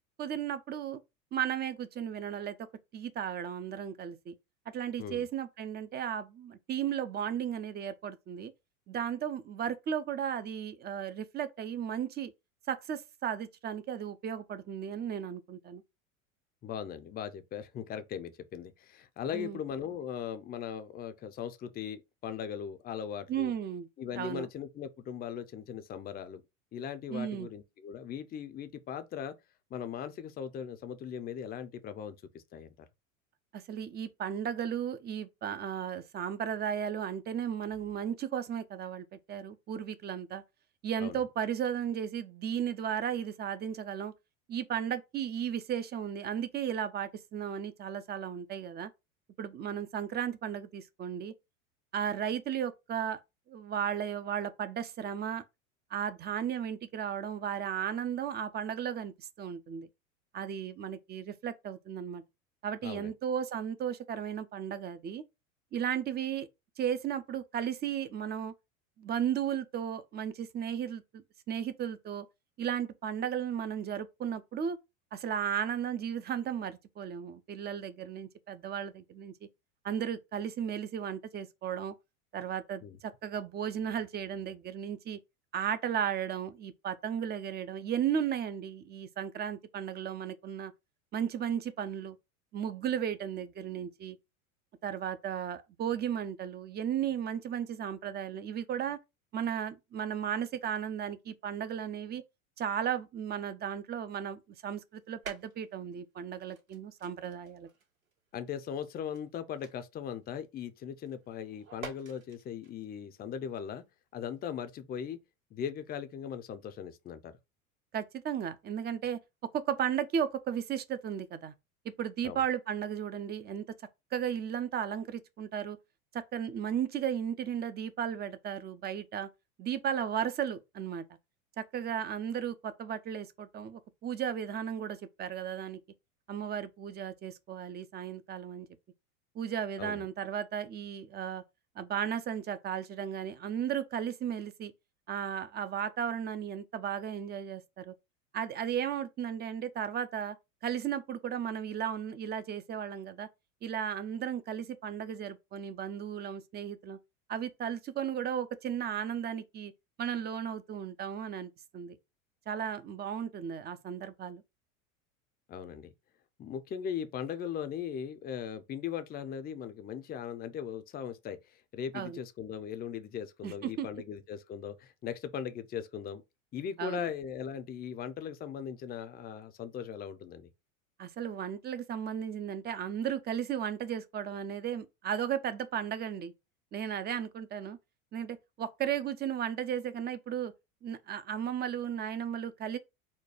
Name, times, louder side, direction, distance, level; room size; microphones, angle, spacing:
voice 1, 0.2-1.0 1.3-2.6 2.9-4.3 4.7-8.5 8.9-12.3 12.7-15.8 19.3-19.6 23.3-23.9 24.1-24.5 27.1-27.5 33.5-40.4 40.8-44.1 44.5-48.9 49.4-51.3 51.9-53.2 53.5-55.4 55.9-59.9 60.3-62.2 62.6-65.2 65.7-66.5 66.8-68.5 69.0-72.3 72.6-74.8 75.1-79.5 79.8-81.9 82.3-85.2 85.5-90.7 91.1-92.2 92.5-94.2 94.8-99.0 99.3-102.2 102.6-107.7 117.9-119.2 119.5-121.5 122.0-123.6 124.1-125.8 126.1-129.3 129.6-131.0 131.6-135.8 136.3-138.7 139.4-141.4 141.8-144.7 145.1-147.9 148.3-150.4 150.6-153.3 153.6-157.0 157.3-159.7 160.0-162.0 162.5-164.4 171.9-172.2 173.4-173.9 176.8-177.1 181.0-186.3 186.7-187.8 188.1-190.5 190.8-192.8, right 9 dB, 25° right, 0.5 m, -35 dB
voice 2, 16.6-23.5 24.0-26.4 26.7-29.4 29.7-32.9 41.0-41.2 62.8-63.1 82.8-83.0 108.3-113.8 114.1-115.2 115.5-117.4 122.2-122.4 139.8-140.1 165.5-165.9 166.4-176.2 176.5-180.5, left 8 dB, 25° left, 0.5 m, -39 dB
sound 1, 105.0-105.9 106.3-110.4 110.7-114.5, right 5 dB, 80° right, 2.1 m, -51 dB
4.3 x 2.2 x 4.7 m
hypercardioid pair, 90°, 41 cm